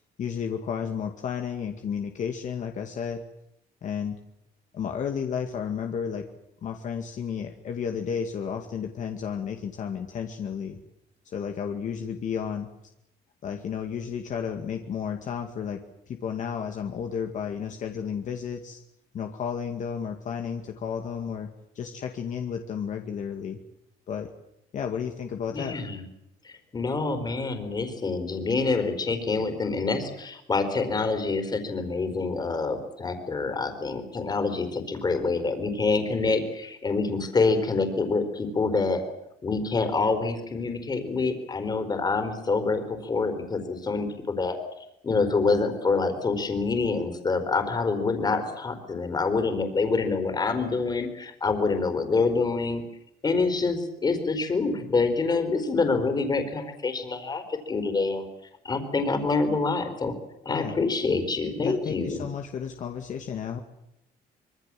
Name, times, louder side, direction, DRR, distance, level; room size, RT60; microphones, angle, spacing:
voice 1, 0.2-3.2 3.8-4.2 4.7-6.3 6.6-10.8 11.2-12.7 13.4-18.8 19.1-23.6 24.1-24.3 24.7-25.8 60.5-60.8 61.6-63.6, left 7 dB, 50° left, 4 dB, 2.2 m, -32 dB
voice 2, 25.5-26.0 26.4-39.0 39.4-44.6 45.0-52.8 53.2-58.3 58.6-60.1 60.4-62.2, left 4 dB, 25° left, 7 dB, 4.4 m, -26 dB
26.0 x 24.0 x 7.7 m, 0.81 s
cardioid pair, 160°, 17 cm